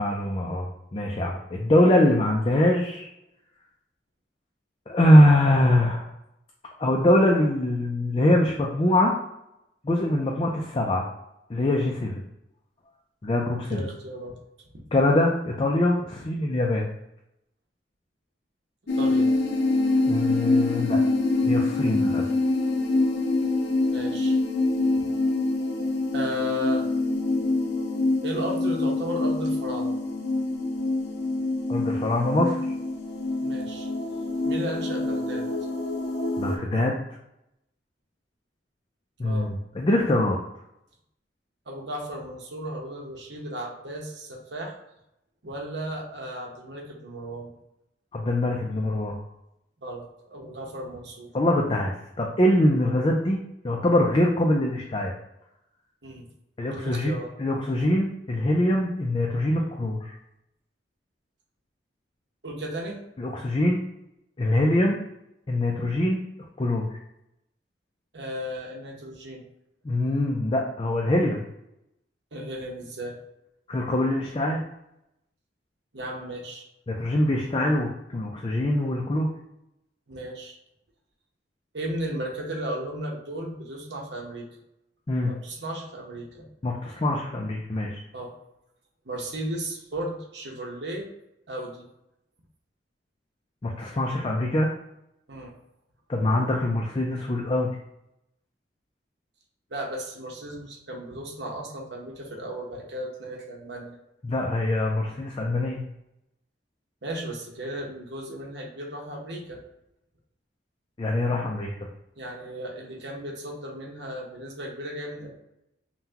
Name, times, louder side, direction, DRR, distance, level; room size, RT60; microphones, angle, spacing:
voice 1, 0.0-3.1 4.9-6.0 6.8-9.1 9.8-11.1 11.5-12.2 13.2-13.8 14.9-15.3 15.6-16.9 20.1-21.0 21.5-22.3 31.7-32.6 36.4-37.0 39.2-40.4 48.1-49.2 51.3-51.9 52.2-53.4 53.6-55.1 56.6-57.1 57.4-60.1 63.2-63.8 64.4-65.0 65.5-66.2 66.6-66.9 69.9-71.4 73.7-74.6 76.9-79.3 85.1-85.3 86.6-88.0 93.6-94.7 96.1-97.7 104.2-105.8 111.0-111.8, left 1 dB, 30° left, 0 dB, 0.4 m, -23 dB
voice 2, 13.7-14.4 14.7-14.8 19.0-19.3 23.9-24.4 25.0-25.1 26.1-26.9 28.2-30.0 33.4-33.9 34.4-35.5 39.2-39.5 41.7-44.7 45.4-47.5 49.8-51.3 56.0-56.2 56.7-57.3 62.4-63.0 68.1-69.4 72.3-73.2 75.9-76.7 80.1-80.6 81.7-84.5 85.3-86.4 88.1-88.4 89.0-91.1 91.5-91.9 95.3-95.6 99.7-104.0 107.0-109.6 112.2-115.3, equal, 70° right, -1 dB, 1.1 m, -35 dB
sound 1, 18.9-36.6, left 2 dB, 70° left, 0.8 m, -25 dB
5.6 x 2.3 x 2.9 m, 0.84 s
head